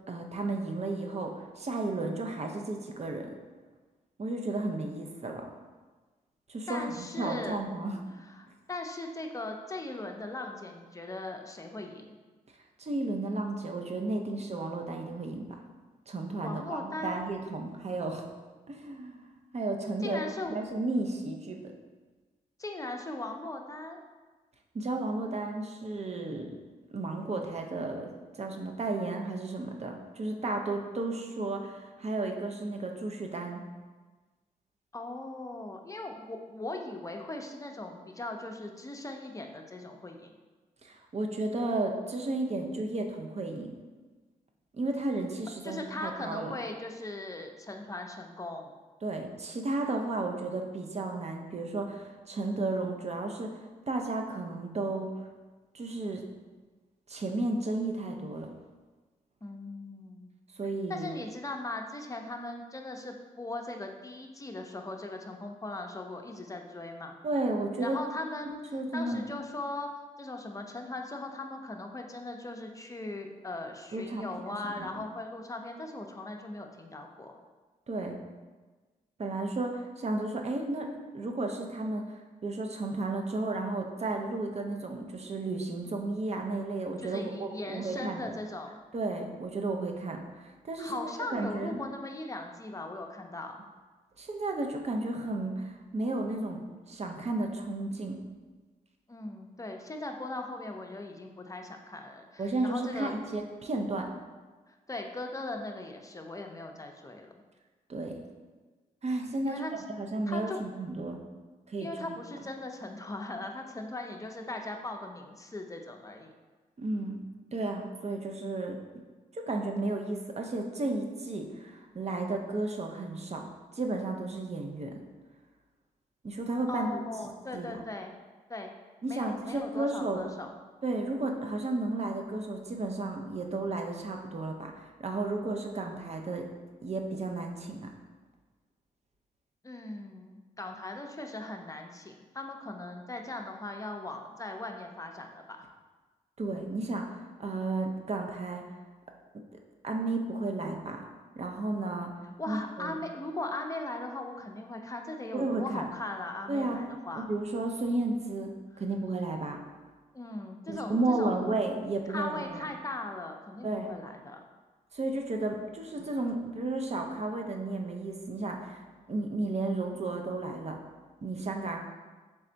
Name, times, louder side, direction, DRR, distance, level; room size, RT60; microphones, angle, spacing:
voice 1, 0.1-3.3 4.2-5.5 6.5-8.0 12.8-15.5 16.1-18.2 18.7-19.3 19.5-20.2 20.5-21.7 24.7-26.5 26.9-33.6 40.8-43.8 44.7-46.6 49.0-53.6 53.9-55.2 55.7-56.2 57.1-58.5 60.6-61.1 67.2-68.0 68.7-69.3 73.9-74.3 74.8-74.9 77.9-78.2 79.2-88.3 88.9-91.9 94.2-96.6 96.9-98.2 102.4-104.1 107.9-108.1 109.0-109.6 109.9-111.2 111.7-112.1 116.8-117.2 117.5-118.8 119.3-123.5 123.7-124.9 126.2-127.0 127.5-127.8 129.0-130.2 130.8-136.5 136.8-137.9 146.4-147.1 147.4-148.6 149.8-151.0 151.4-152.1 152.5-153.0 155.3-155.9 156.5-156.8 157.1-159.6 160.7-162.7 163.6-163.9 164.9-170.8 171.2-171.8, right 2 dB, 45° right, 3 dB, 0.6 m, -33 dB
voice 2, 6.7-7.6 8.3-12.1 16.4-17.2 20.0-20.5 22.6-24.0 34.9-40.3 45.6-48.7 59.4-60.3 60.9-67.1 67.8-69.9 70.2-77.3 87.0-88.8 90.8-93.5 99.1-103.1 104.7-107.3 109.4-109.7 110.3-110.6 111.8-116.3 126.7-128.1 128.5-128.8 129.1-130.5 139.6-145.6 152.4-157.3 160.1-161.6 162.1-164.4, left 2 dB, 20° left, 3 dB, 0.6 m, -39 dB
3.4 x 3.2 x 3.9 m, 1.3 s
supercardioid pair, 45°, 16 cm